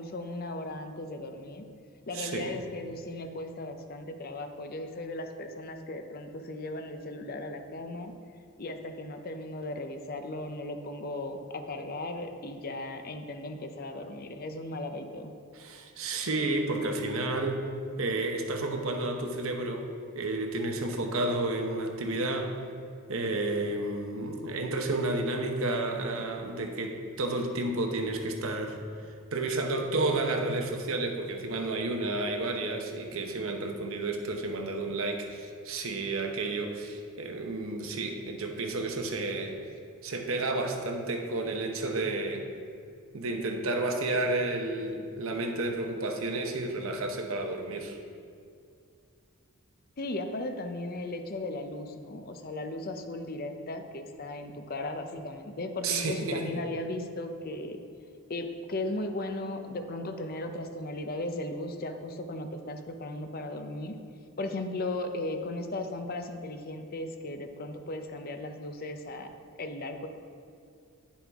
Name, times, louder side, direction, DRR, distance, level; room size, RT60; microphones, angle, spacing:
voice 1, 0.0-1.7 2.1-8.1 8.6-15.3 50.0-57.8 58.3-64.0 64.4-69.3 69.6-70.1, left 2 dB, 40° left, 6 dB, 0.6 m, -36 dB
voice 2, 2.1-2.6 15.6-17.6 18.0-19.9 20.1-22.5 23.1-28.8 29.3-39.6 40.0-42.5 43.1-48.0 55.8-56.4, right 2 dB, 65° right, 3 dB, 0.9 m, -31 dB
10.0 x 7.1 x 3.6 m, 2.4 s
head